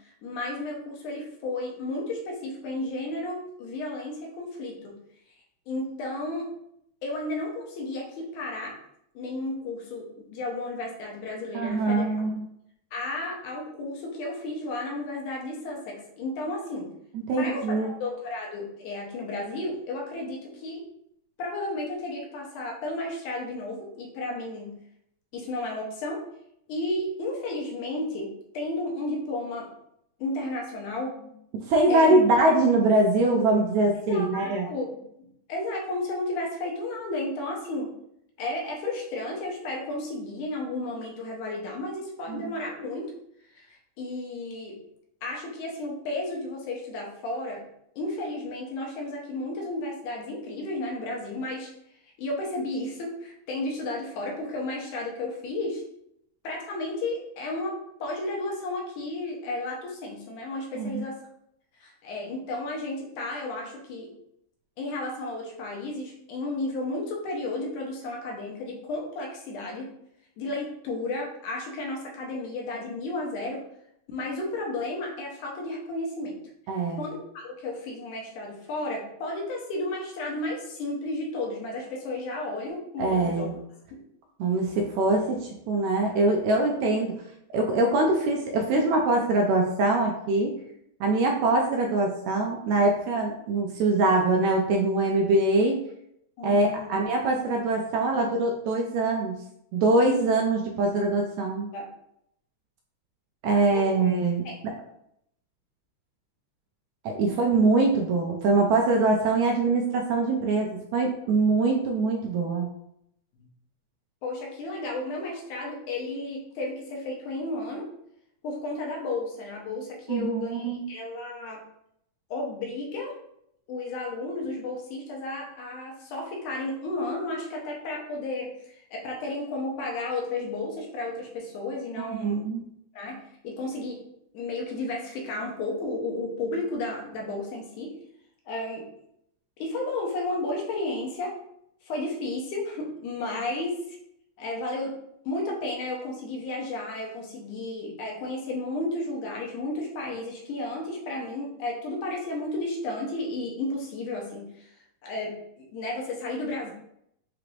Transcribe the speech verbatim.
mas o meu curso ele foi muito específico em gênero, violência e conflito. Então, eu ainda não consegui equiparar nenhum curso de alguma universidade brasileira uhum. federal a, ao curso que eu fiz lá na Universidade de Sussex. Então, assim, para eu fazer um doutorado é, aqui no Brasil, eu acredito que provavelmente eu teria que passar pelo mestrado de novo, e para mim isso não é uma opção. E, infelizmente, tendo um diploma internacional... Sem validade no Brasil, vamos dizer assim, não, né? É como se eu não tivesse feito nada. Então, assim, é, é frustrante. Eu espero conseguir em algum momento revalidar, mas isso pode demorar muito. E acho que, assim, o peso de você estudar fora, infelizmente, nós temos aqui muitas universidades incríveis, né, no Brasil, mas... E eu percebi isso, tendo estudado fora, porque o mestrado que eu fiz... praticamente é uma pós-graduação aqui, é, lato sensu, né? Uma especialização. Uhum. É, então, a gente tá, eu acho que, em relação a outros países, em um nível muito superior de produção acadêmica, de complexidade, de leitura. Acho que a nossa academia dá de mil a zero, mas o problema é a falta de reconhecimento. É. Quando eu falo que eu fiz um mestrado fora, pode ter sido o mestrado mais simples de todos, mas as pessoas já olham é. Como se fosse, tipo, né? Eu, eu entendo. Eu, eu quando fiz, eu fiz uma pós-graduação aqui, a minha pós-graduação, na época não se usava, né, o termo M B A, é, a minha pós-graduação, ela durou dois anos. Dois anos de pós-graduação. É, e foi muito boa. Foi uma pós-graduação em administração de empresas. Foi muito, muito boa. Poxa, que legal. O meu mestrado, ele teve que ser feito em um ano por conta da bolsa, né? A bolsa que eu ganhei, ela obriga os alunos, os bolsistas, a, a só ficarem um ano, acho que até para poder, é, para terem como pagar outras bolsas para outras pessoas e não, uhum. né? E conseguir meio que diversificar um pouco o, o público da, da bolsa em si. Um, e foi bom, foi uma boa experiência. Foi difícil, mas... É, valeu muito a pena. Eu consegui viajar, eu consegui é, conhecer muitos lugares, muitos países que antes, para mim, é, tudo parecia muito distante e impossível, assim. É, né, você sair do Brasil,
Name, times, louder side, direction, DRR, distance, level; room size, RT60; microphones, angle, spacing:
voice 1, 0.0-5.0 5.7-6.5 7.0-8.7 9.1-12.0 12.9-16.9 17.4-20.8 21.4-24.7 25.3-26.2 26.7-29.7 30.2-31.3 31.9-32.2 34.1-34.9 35.2-37.9 38.4-43.1 43.5-44.8 45.2-47.6 48.0-51.7 52.2-55.8 56.4-61.2 61.8-64.1 64.8-69.9 70.4-73.6 74.1-76.4 76.9-83.5 83.9-84.0 96.4-96.9 101.7-101.8 103.7-103.9 104.4-104.6 114.2-117.9 118.4-121.6 122.3-123.1 123.7-132.4 132.9-133.2 133.4-134.0 134.3-137.9 138.5-138.8 139.6-141.4 141.8-144.0 144.4-144.9 145.3-156.7, left 2 dB, 80° left, -1 dB, 2.3 m, -33 dB
voice 2, 11.5-12.3 17.1-18.0 31.7-34.7 42.3-42.5 60.8-61.0 76.7-77.0 83.0-83.5 84.4-87.1 87.5-90.5 91.0-95.8 96.4-99.4 99.7-101.7 103.4-104.4 107.0-112.7 120.1-120.8 132.1-132.6, right 2 dB, 80° right, 1 dB, 1.7 m, -23 dB
5.8 x 3.1 x 2.5 m, 0.74 s
omnidirectional pair, 3.6 m